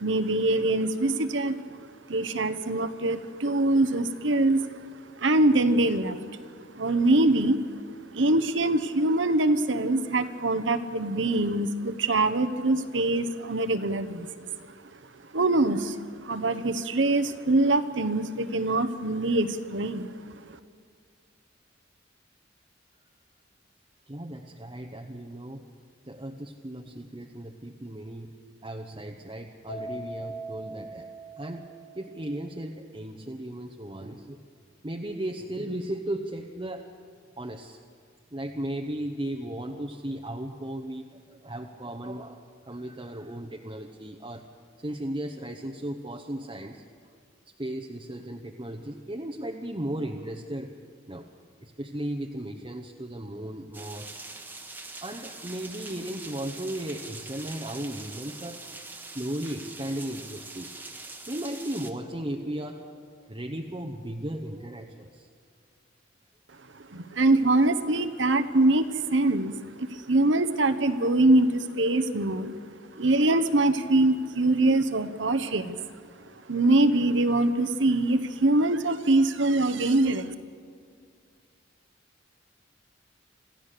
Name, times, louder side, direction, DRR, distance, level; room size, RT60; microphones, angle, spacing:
voice 1, 0.0-1.6 2.1-4.8 5.1-6.2 6.7-14.4 15.3-20.1 20.5-20.6 66.9-72.5 73.0-75.8 76.5-80.3, right 2 dB, 75° right, 10 dB, 1.1 m, -24 dB
voice 2, 24.1-25.6 26.1-28.4 28.6-31.1 31.4-34.4 34.8-37.0 37.4-37.8 38.3-44.5 44.8-46.8 47.6-50.7 51.1-51.3 51.6-54.2 55.0-58.8 59.1-60.9 61.3-63.0 63.3-65.3, right 1 dB, 25° right, 2 dB, 0.9 m, -36 dB
Keyboard (musical), 29.7-32.2, right 1 dB, 55° left, 7.9 m, -40 dB
sound 1, 53.7-61.9, right 3 dB, 10° right, 1.3 m, -43 dB
26.5 x 15.0 x 6.8 m, 2.1 s
head